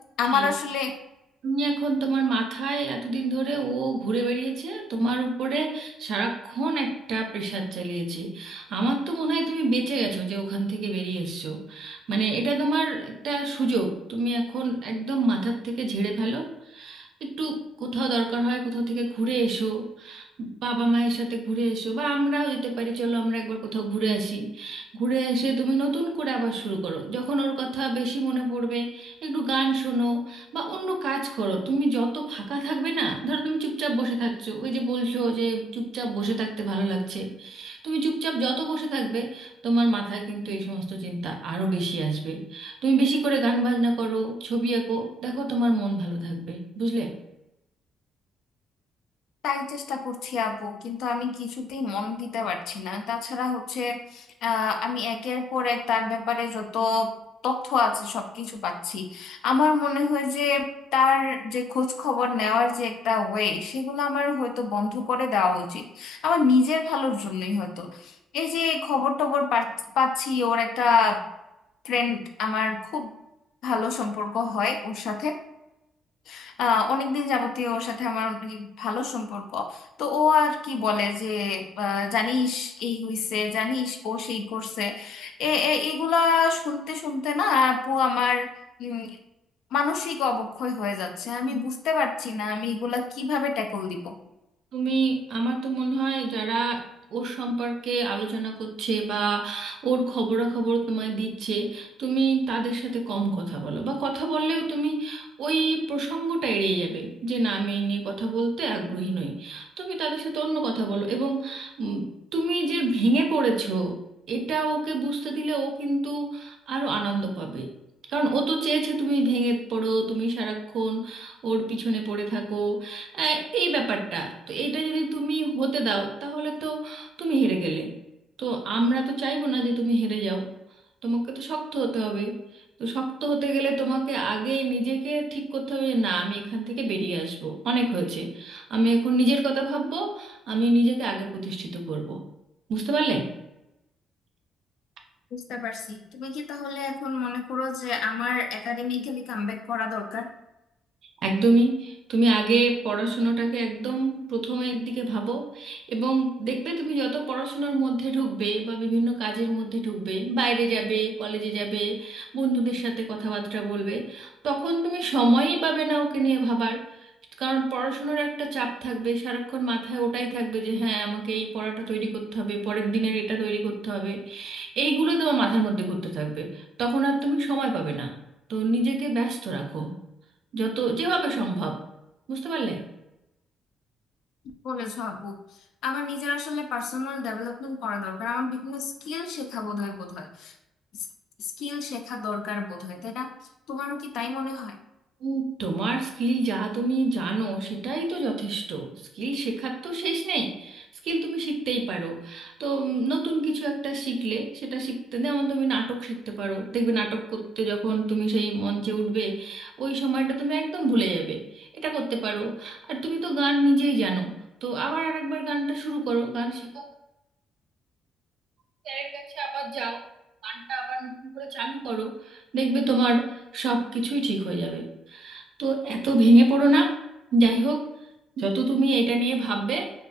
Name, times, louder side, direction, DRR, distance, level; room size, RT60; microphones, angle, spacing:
voice 1, 0.2-0.9 49.4-57.1 57.4-71.3 71.8-73.1 73.6-75.4 76.3-88.5 88.8-89.2 89.7-94.2 145.3-150.3 184.6-185.4 185.8-190.5 191.6-193.3 193.7-194.8, left 5 dB, 80° left, 5 dB, 0.3 m, -27 dB
voice 2, 1.4-16.5 16.7-47.2 91.5-91.6 94.7-96.8 97.1-114.0 114.3-117.7 118.1-127.9 128.4-130.5 131.0-142.2 142.7-143.3 151.2-167.1 167.4-178.1 178.5-180.0 180.5-181.8 182.3-182.8 195.2-214.3 214.6-216.9 218.9-220.0 220.4-226.9 227.3-227.8 228.4-229.9, right 2 dB, 70° right, 4 dB, 0.4 m, -26 dB
2.5 x 2.4 x 2.3 m, 0.91 s
cardioid pair, 90°, 0 cm